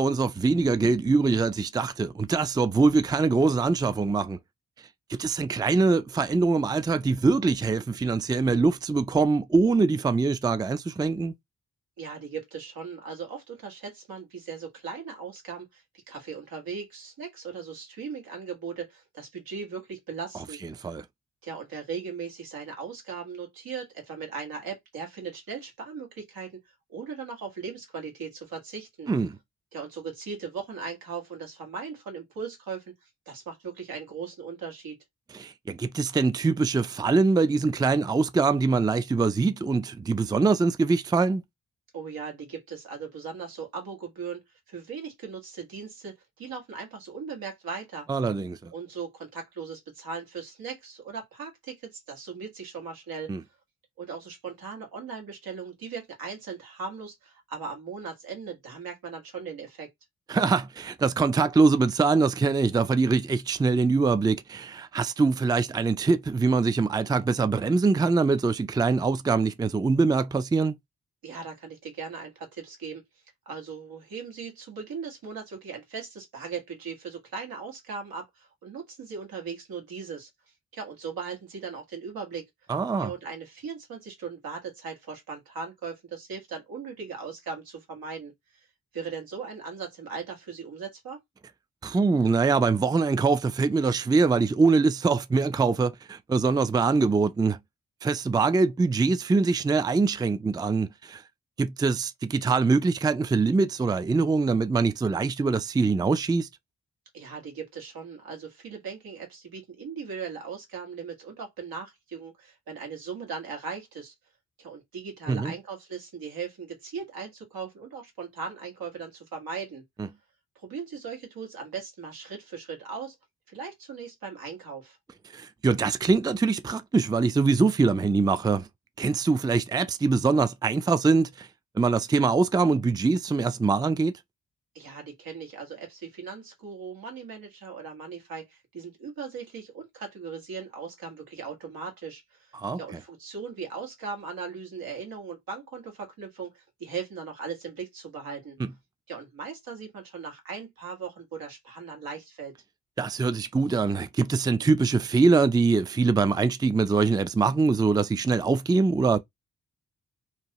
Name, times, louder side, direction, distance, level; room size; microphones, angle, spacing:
voice 1, 0.0-4.4 5.1-11.3 20.8-21.0 29.1-29.3 35.3-41.4 48.1-48.7 53.3-53.4 60.3-70.8 82.7-83.1 91.8-97.6 98.0-101.2 101.6-106.5 115.3-115.5 125.3-128.7 129.0-131.5 131.8-134.1 142.5-142.8 148.6-148.7 153.0-159.2, right 4 dB, 10° right, 0.4 m, -23 dB
voice 2, 12.0-20.6 21.4-29.1 29.7-35.0 41.9-48.1 48.7-53.3 54.0-59.9 71.2-73.0 73.4-80.3 80.7-82.4 83.0-88.7 88.9-91.2 107.1-114.1 114.6-119.8 120.5-123.1 123.5-125.0 134.7-148.6 149.1-152.5, right 5 dB, 85° right, 1.5 m, -38 dB
2.9 x 2.3 x 2.9 m
supercardioid pair, 45°, 35 cm